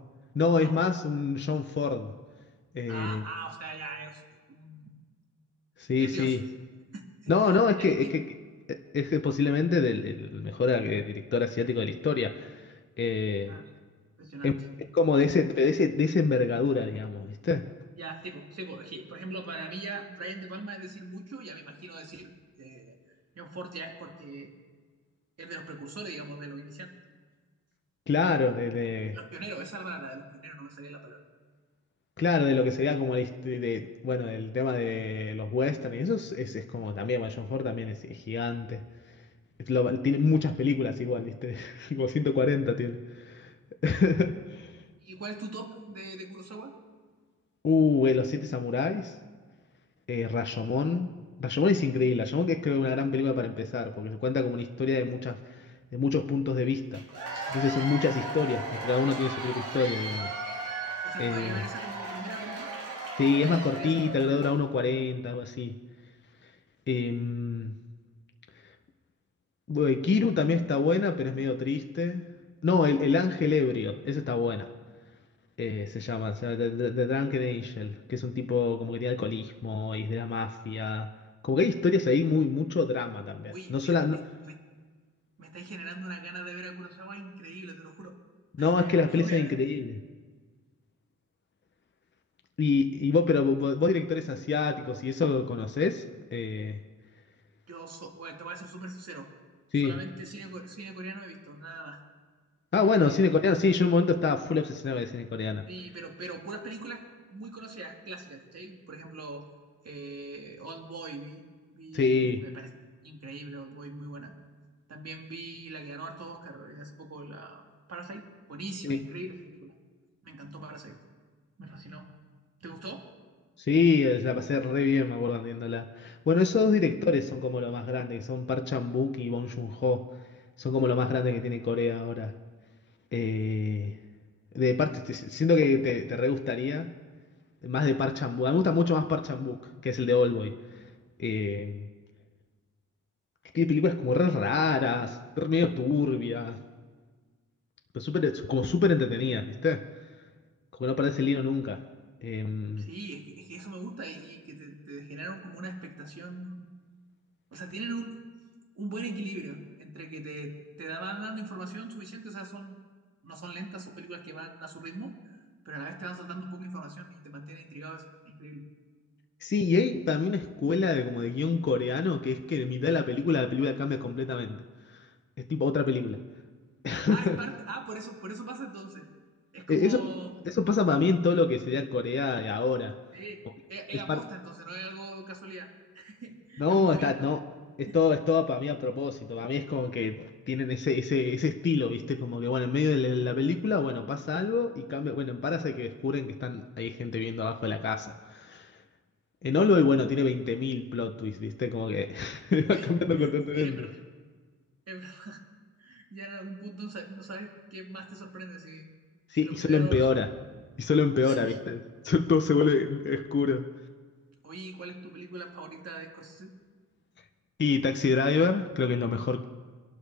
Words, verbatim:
No, es más un John Ford. Ah, Eh, ah, o sea, ya es un sí, medio, sí. No, no, es que, es excelente. que es que posiblemente del, el mejor eh, director asiático de la historia. Ah, Eh, es, impresionante. es como de ese, de ese, de esa envergadura, digamos, ¿viste? Ya, sí, po, sí, po, es que, por ejemplo, para mí ya Brian De Palma es decir mucho, ya me imagino decir eh, John Ford ya es porque es de los precursores, digamos, de los iniciantes, Claro, de, de los de- pioneros, esa es la palabra, de los pioneros, no me salía la palabra. claro, de lo que sería como la hist- de, bueno, el tema de los westerns y eso es, es, es como también, bueno, John Ford también es, es gigante. Es lo- tiene muchas películas igual, ¿viste? Como ciento cuarenta tiene. ¿Y cuál es tu top de, de Kurosawa? Uh, eh, Los Siete Samuráis, eh, Rashomon. Rashomon es increíble. Rashomon que es creo una gran película para empezar, porque se cuenta como una historia de muchas, de muchos puntos de vista. Entonces son muchas historias, porque cada uno tiene su propia historia, digamos. O sea, podría ver Eh, esa como primera película, sí, es más después ver cortita, creo que dura uno cuarenta algo así. Eh, bueno, Kiru también está buena, pero es medio triste. No, el, el Ángel Ebrio, esa está buena. Eh, se llama, se llama The, The- The Drunken Angel, que es un tipo como que tiene alcoholismo y es de la mafia. Como que hay historias ahí, muy, mucho drama también. uy, No me, solo, no, me, me, me estáis generando una ganas de ver a Kurosawa increíble, te lo juro. no, es que las pelis son Genuinamente. increíbles. Y, y vos, pero vos, vos directores asiáticos y eso conocés, eh, Yo so- bueno, te voy a ser súper sincero. sí. Solamente cine, co- cine coreano he visto, nada más. Ah, bueno, cine Eh, coreano, sí, yo en un momento estaba full obsesionado de cine coreano. sí, pero, pero puras películas muy conocidas, clásicas, ¿cachai? Por ejemplo, eh, Old Boy vi, vi, me Sí, parece increíble, Old Boy, muy buena. También vi la que ganó harto Oscar eh, hace poco, la Parasite. Buenísima, sí. increíble esa película. Me encantó Parasite. Me fascinó. ¿Te gustó? Sí, eh, la pasé re bien, me acuerdo viéndola. Bueno, esos dos directores son como lo más grande, que son Park Chan-wook y Bong Joon-ho. Son como lo más grande que tiene Corea ahora. Eh, de parte, te- siento que te, te re gustaría más de Park Chan-wook. A mí me gusta mucho más Park Chan-wook, que es el de Oldboy. Eh, que tiene películas como re raras, re medio turbias, pero súper- como súper entretenidas, ¿viste? Como que no parece el hilo nunca. Eh, Sí, es que, es que eso me gusta y, y que te, te generaron como una expectación. O sea, tienen un, un buen equilibrio entre que te, te van dando información suficiente, o sea, son, no son lentas, son películas que van a su ritmo, pero a la vez te van soltando un poco de información y te mantiene intrigado eso. Es increíble. Sí, y hay para mí una escuela de como de guión coreano que es que en mitad de la película la película cambia completamente. Es tipo otra película. Ah, es parte, ah, por eso, por eso pasa entonces. Es E- Eso, como, eso pasa para mí en todo lo que sería Corea de ahora. sí, Como que es, es Es par- aposta entonces, no es algo casualidad. Es un No, está, movimiento. no, es todo, es todo para mí a propósito. Para mí es como que tienen ese, ese, ese estilo, ¿viste? Como que bueno, en medio de la, la película, bueno, pasa algo y cambia. Bueno, en Parasite que descubren que están, hay gente viviendo abajo de la casa. En Oloy, bueno, tiene veinte mil plot twists, ¿viste? Como que va Uy, cambiando uy, es constantemente. verdad, es verdad. Ya en algún punto no sa- no sabes qué más te sorprende si, si Sí, y lo solo primero empeora. Y solo empeora, sí. ¿viste? Todo se vuelve oscuro. Oye, ¿cuál es tu película favorita de Scorsese? Y Taxi Driver, creo que es lo mejor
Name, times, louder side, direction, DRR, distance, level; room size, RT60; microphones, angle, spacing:
voice 1, 0.3-2.1 2.7-3.2 5.8-6.4 7.3-8.0 8.7-12.7 13.0-13.6 14.4-14.5 14.9-17.7 28.1-29.2 32.2-38.8 39.7-43.5 43.8-44.8 47.6-49.2 50.1-51.1 51.4-55.6 55.9-60.3 61.2-61.6 63.2-65.7 66.9-67.7 69.7-72.3 72.6-74.7 75.6-81.1 81.4-84.2 88.6-90.0 92.6-96.0 96.3-96.8 99.7-99.9 102.7-105.6 111.9-112.4 118.8-119.0 123.6-130.0 130.6-132.3 133.1-133.9 134.5-136.9 137.6-139.6 139.8-140.5 141.2-141.9 143.5-146.6 147.9-149.8 150.8-151.8 152.2-152.8 169.4-174.6 175.5-176.2 176.8-177.4 179.7-180.0 180.5-182.9 184.1-184.2 186.6-187.4 187.8-198.7 199.4-203.9 209.3-210.3 210.8-211.8 212.0-213.6 217.6-219.4, left 4 dB, 35° left, 6 dB, 0.7 m, -27 dB
voice 2, 2.9-4.2 4.5-4.9 6.0-6.4 6.9-8.1 13.5-13.7 14.2-14.6 15.4-15.5 18.0-22.3 22.6-23.0 23.4-24.5 25.4-26.9 29.1-31.2 45.0-46.7 61.0-62.7 63.5-64.0 83.5-84.2 84.4-84.5 85.4-88.1 88.6-89.8 97.7-99.3 99.8-102.0 102.8-103.3 105.7-107.0 107.3-109.4 109.8-111.4 111.7-112.7 113.0-114.3 114.9-117.6 117.9-119.7 120.2-121.0 121.6-122.1 122.6-123.0 152.8-156.6 157.5-158.2 158.8-162.8 163.2-168.6 177.1-179.1 179.5-180.3 183.1-183.4 183.7-185.7 185.9-187.3 187.8-188.0 202.7-202.9 203.2-204.0 204.9-205.4 205.8-208.9 209.4-210.3 211.2-211.6 214.4-216.5, right 2 dB, 50° right, 2 dB, 1.8 m, -41 dB
Cheering / Applause / Crowd, 56.9-64.6, right 2 dB, 70° right, 2.1 m, -36 dB
23.0 x 11.5 x 3.4 m, 1.4 s
wide cardioid pair, 115°, 33 cm